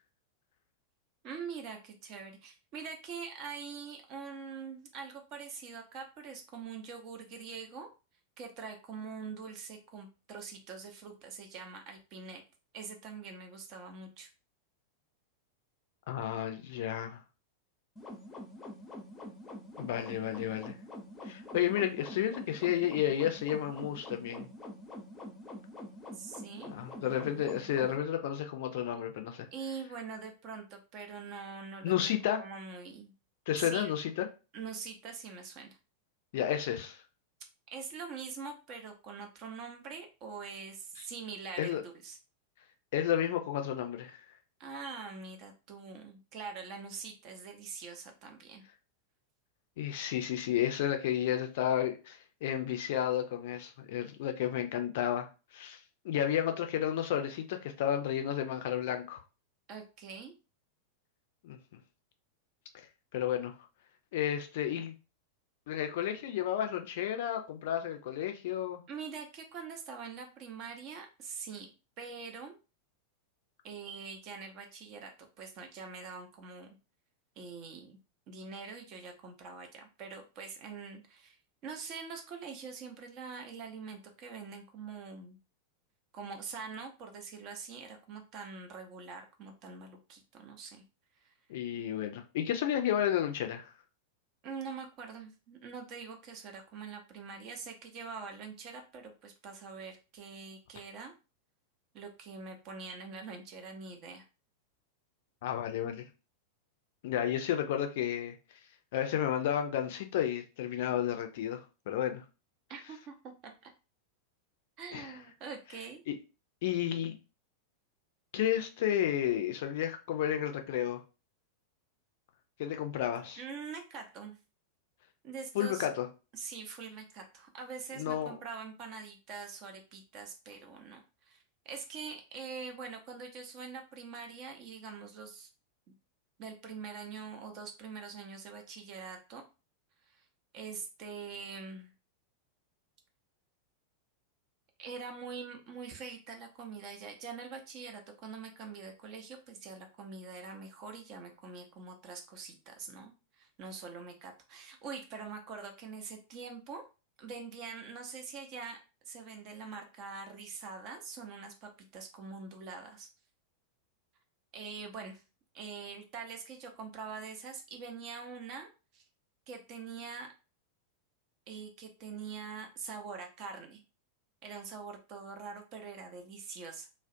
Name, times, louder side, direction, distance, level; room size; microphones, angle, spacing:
voice 1, 1.2-7.9 8.4-12.4 12.7-14.3 26.1-26.7 29.5-31.9 32.4-33.1 33.6-33.9 34.5-35.8 37.7-42.2 44.6-48.6 59.7-60.3 68.9-71.7 72.0-72.5 73.6-76.7 77.4-78.0 78.3-81.4 81.6-85.4 86.1-90.8 91.2-91.3 94.4-101.1 101.9-104.3 112.7-113.7 114.8-116.0 123.4-124.4 125.2-125.9 126.3-135.5 135.9-136.0 136.4-139.4 140.1-140.2 140.5-141.9 144.8-156.8 157.2-158.8 159.0-163.1 164.5-165.2 165.5-169.0 169.5-170.3 171.5-173.8 174.4-176.9, right 5 dB, 40° right, 0.6 m, -44 dB
voice 2, 16.1-17.2 19.8-20.8 21.2-24.5 26.7-29.5 31.8-32.4 33.5-34.3 36.3-37.0 41.6-41.8 42.9-44.2 49.8-55.8 56.0-59.2 61.4-61.6 63.1-63.5 64.1-64.9 65.7-68.8 91.5-93.7 105.4-106.1 107.0-108.4 108.9-111.6 111.9-112.2 114.9-115.1 116.1-116.2 116.6-117.2 118.3-121.0 122.6-123.4 125.5-126.1 128.0-128.3, left 10 dB, 55° left, 0.4 m, -32 dB
sound 1, 18.0-28.0, left 1 dB, 10° left, 0.6 m, -46 dB
2.3 x 2.0 x 2.6 m
figure-of-eight pair, 90°, 0 cm